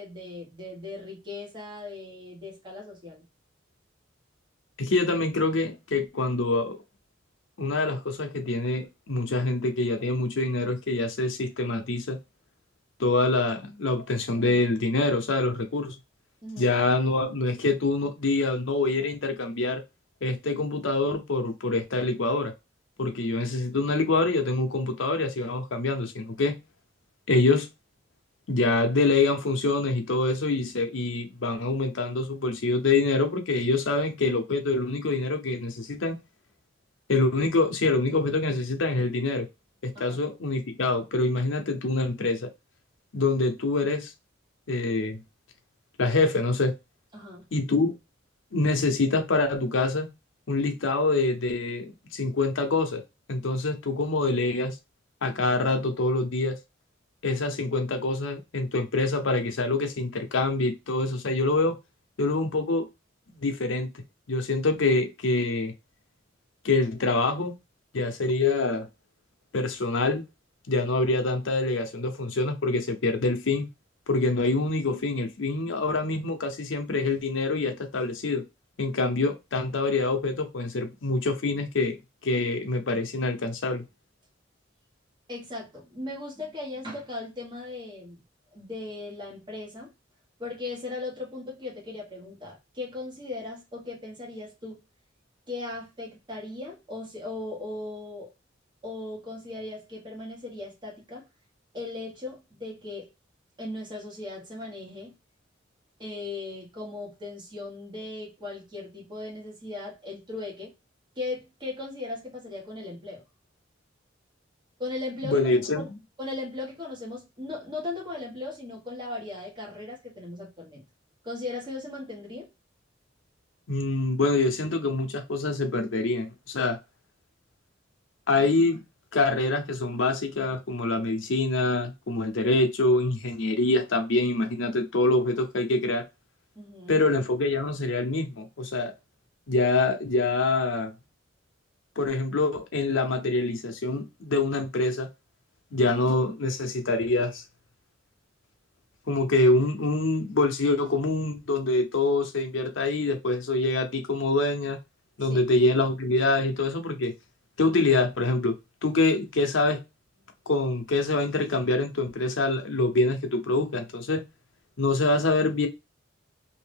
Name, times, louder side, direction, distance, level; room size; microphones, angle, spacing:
voice 1, 0.0-3.2 16.4-16.7 40.0-40.2 47.1-47.4 85.3-88.2 88.5-89.9 90.4-94.8 95.5-98.3 98.8-101.3 101.7-103.1 103.6-105.1 106.0-110.7 111.1-113.2 114.8-115.5 115.8-115.9 116.2-120.8 121.2-122.5 136.5-137.0 155.2-155.4, left 2 dB, 25° right, 1.3 m, -37 dB
voice 2, 4.8-6.8 7.6-12.2 13.0-16.0 16.6-19.8 20.2-22.5 23.0-26.6 27.3-27.7 28.5-36.2 37.1-39.5 39.8-42.5 43.1-44.1 44.7-45.2 46.0-46.7 47.5-47.9 48.5-50.1 50.5-53.0 53.3-54.8 55.2-56.6 57.2-61.8 62.2-62.9 63.3-63.9 64.3-65.7 66.6-67.5 67.9-68.9 69.5-70.3 70.7-73.7 74.1-78.4 78.8-82.0 82.2-83.8 115.2-115.8 123.7-126.8 128.3-128.8 129.1-136.0 136.9-138.9 139.5-140.9 142.0-145.1 145.7-147.4 149.1-154.8 155.2-157.1 157.6-158.5 158.8-159.8 160.5-164.2 164.8-165.7, left 2 dB, 80° left, 0.6 m, -25 dB
2.7 x 2.6 x 3.4 m
head